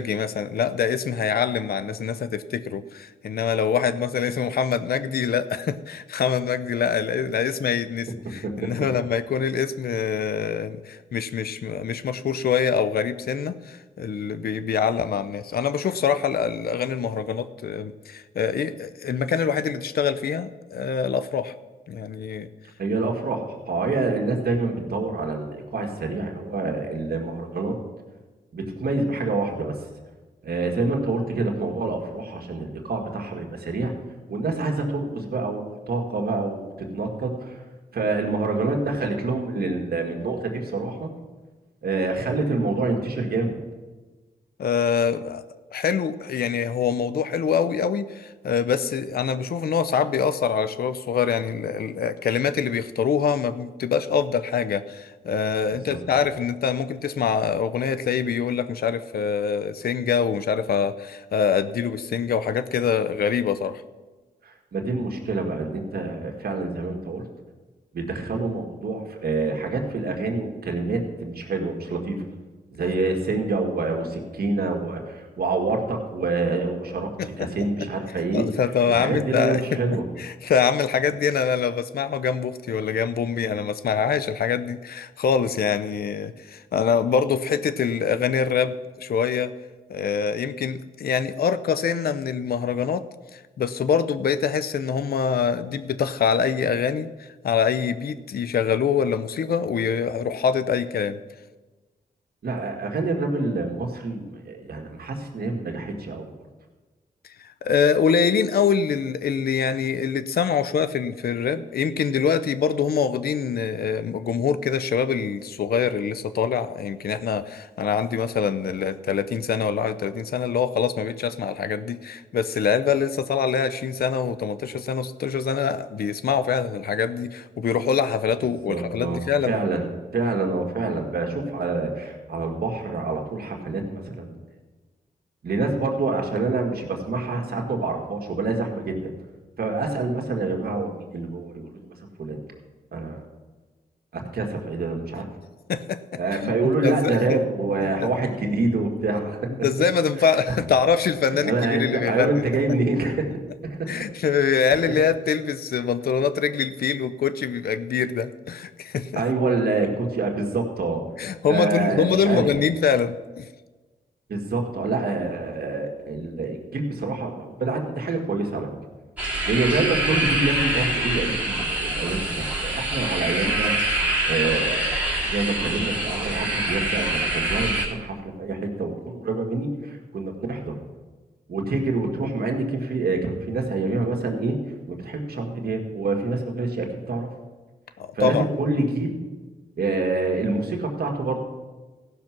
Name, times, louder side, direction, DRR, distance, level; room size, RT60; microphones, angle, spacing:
voice 1, 0.0-21.5 21.9-22.5 44.6-45.4 45.7-63.8 77.2-77.7 78.3-79.6 80.2-89.5 89.9-93.1 93.3-97.1 97.4-101.2 107.4-129.6 145.7-146.0 146.4-147.4 148.0-148.1 149.6-152.5 153.9-159.2 161.2-163.5 188.0-188.5, left 7 dB, 75° left, 13 dB, 0.6 m, -24 dB
voice 2, 8.3-8.7 22.8-27.7 28.5-29.7 30.4-33.9 34.3-37.6 37.9-41.1 41.8-43.6 55.9-56.0 64.4-67.2 67.9-72.2 72.7-78.5 78.9-80.0 102.4-106.3 128.7-129.9 130.1-134.3 135.4-139.1 139.6-142.4 142.9-143.2 144.1-145.3 146.2-149.5 150.2-150.3 151.4-153.3 153.6-153.8 159.2-161.0 161.5-162.5 164.3-168.7 169.5-174.0 174.3-174.9 175.2-180.7 181.5-184.6 184.9-187.3 188.1-189.2 189.8-191.4, right 3 dB, 70° right, 3 dB, 1.7 m, -26 dB
sound 1, 169.2-177.8, right 1 dB, 10° right, 2.8 m, -25 dB
15.0 x 5.9 x 5.9 m, 1.3 s
cardioid pair, 70°, 16 cm